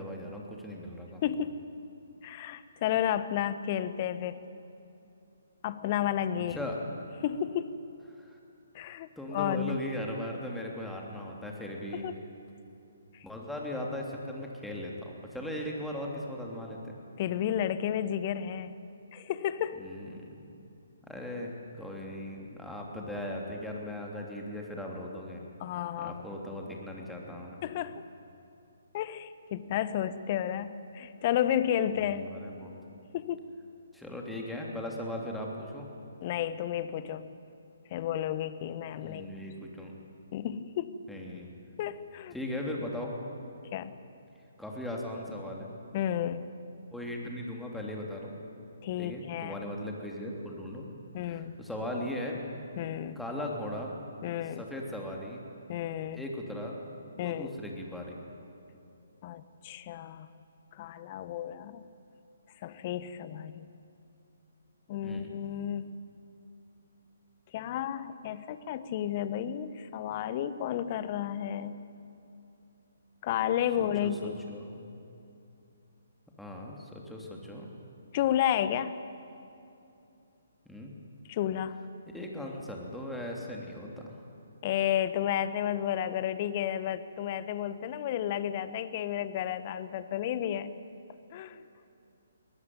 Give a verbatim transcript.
दवाई जा रहा हूँ, कुछ नहीं मिल रहा काम का। चलो ना अपना खेलते हैं फिर, अपना वाला गेम। अच्छा तुम तो और बोलोगी हर बार तो मेरे को हारना होता है, फिर भी मजा भी आता है, इस चक्कर में खेल लेता हूँ। चलो एक बार और किस्मत आजमा लेते हैं। फिर भी लड़के में जिगर है। हम्म, अरे कोई नहीं, आप पे दया आती है कि यार मैं अगर जीत गया फिर आप रो दोगे, हाँ। आपको रोता हुआ दिखना नहीं चाहता मैं। कितना सोचते हो ना। चलो फिर खेलते हैं। अरे बहुत, चलो ठीक है, पहला सवाल फिर आप पूछो। नहीं तुम ही पूछो, फिर बोलोगे कि मैम ने। नहीं पूछो। नहीं ठीक है फिर बताओ। क्या? काफी आसान सवाल है, हम्म कोई हिंट नहीं दूंगा, पहले ही बता रहा हूँ। ठीक ठीक है, है। तुम्हारे मतलब की चीज़ को ढूंढो। हम्म तो सवाल ये है, हम्म काला घोड़ा हम्म सफेद सवारी, हम्म एक उतरा तो हम्म दूसरे की बारी। अच्छा, काला घोड़ा सफेद सवारी। हम्म हम्म, क्या, ऐसा क्या चीज है भाई? सवारी कौन कर रहा है काले घोड़े सोचो की? सोचो, हाँ सोचो सोचो। चूल्हा है क्या? हम्म चूल्हा। एक आंसर दो, ऐसे नहीं होता। ए तुम ऐसे मत बोला करो, ठीक है? बस तुम ऐसे बोलते ना मुझे लग जाता है कि मेरा गलत आंसर तो नहीं दिया है।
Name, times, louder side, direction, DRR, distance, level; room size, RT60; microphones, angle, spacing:
voice 1, 0.0-1.2 6.5-6.8 8.1-8.4 9.2-12.1 13.2-16.9 19.7-20.2 21.1-25.4 26.0-27.6 31.9-32.7 33.9-35.9 39.0-39.9 41.1-41.5 42.3-43.1 44.6-45.7 46.9-48.3 49.0-50.9 51.3-52.5 53.1-54.0 54.6-55.4 56.1-56.8 57.2-58.2 65.0-65.3 73.8-74.1 74.5-74.9 76.4-77.7 80.6-80.9 82.1-84.2, left 1 dB, ahead, -1 dB, 3.1 m, -38 dB
voice 2, 1.2-1.7 2.2-4.4 5.6-6.7 7.2-7.8 8.7-9.8 11.9-12.1 13.1-13.3 17.2-18.8 19.1-19.8 25.6-26.4 27.6-28.1 28.9-32.3 33.1-33.5 36.2-37.4 37.9-39.3 40.3-41.0 41.8-42.3 43.7-44.0 45.9-46.5 48.8-49.7 51.1-51.6 52.8-53.2 54.2-54.6 55.7-56.2 57.2-57.5 59.2-60.3 60.7-61.8 62.6-63.7 64.9-66.0 67.5-71.9 73.2-74.4 78.1-79.0 81.3-81.8 84.6-90.7 91.3-91.6, left 10 dB, 35° left, 14 dB, 1.1 m, -32 dB
22.5 x 18.0 x 9.6 m, 2.8 s
figure-of-eight pair, 135°, 0 cm